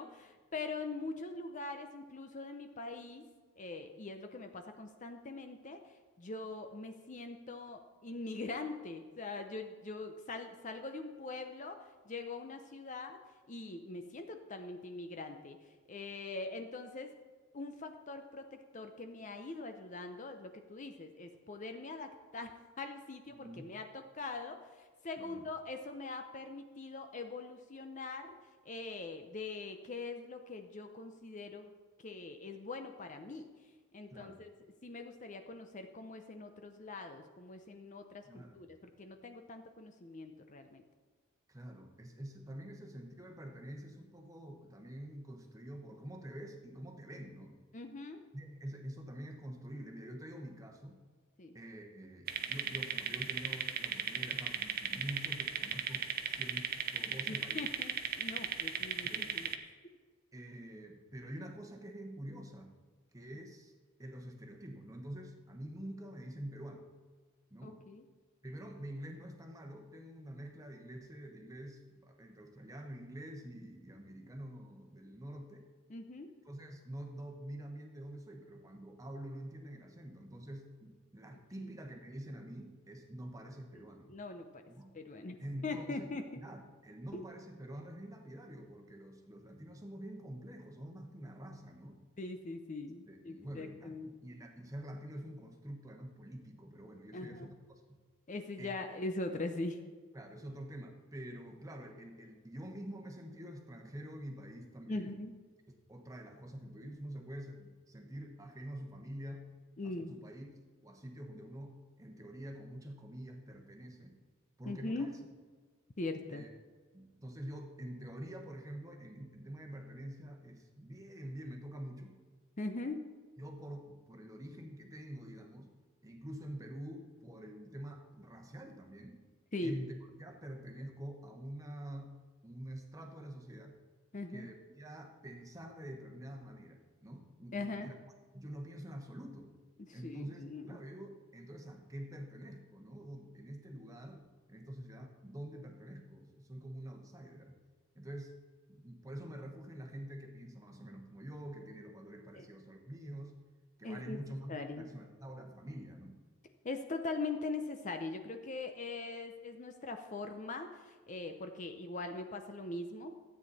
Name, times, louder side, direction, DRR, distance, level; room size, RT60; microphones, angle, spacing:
voice 1, 0.0-3.2 3.6-13.2 13.5-17.1 17.5-22.5 22.8-28.4 28.6-31.7 32.0-33.5 33.9-34.5 34.8-40.8 47.7-48.2 51.4-51.6 57.3-59.5 67.6-68.0 75.9-76.3 81.6-81.7 84.1-84.6 84.9-86.4 87.1-87.2 92.2-94.1 97.1-97.5 98.3-99.8 104.9-105.3 109.8-110.1 114.7-115.1 116.0-116.5 122.6-123.0 129.5-129.7 134.1-134.5 137.5-137.9 139.8-140.8 152.3-152.4 153.8-154.2 154.5-154.9 156.6-163.1, left 3 dB, 35° left, 7 dB, 0.6 m, -42 dB
voice 2, 23.3-23.7 25.2-25.5 34.1-34.4 38.2-38.7 41.5-47.6 48.3-51.0 51.5-57.7 59.0-59.6 60.3-62.7 63.1-63.7 64.0-66.9 67.5-67.8 68.4-75.6 76.4-84.1 84.7-85.0 85.4-86.1 86.4-92.0 93.1-98.0 98.6-98.7 100.1-105.2 105.7-109.5 109.8-110.5 110.8-114.2 114.6-115.1 116.3-116.5 116.9-122.2 123.4-125.7 126.0-129.2 129.6-132.1 132.4-133.8 134.3-137.9 138.3-139.5 139.9-147.6 147.9-148.3 148.7-153.4 153.8-156.2, right 1 dB, 15° right, 2 dB, 1.2 m, -47 dB
sound 1, 52.3-59.6, right 8 dB, 45° right, 0.7 m, -36 dB
13.0 x 8.5 x 4.1 m, 1.5 s
head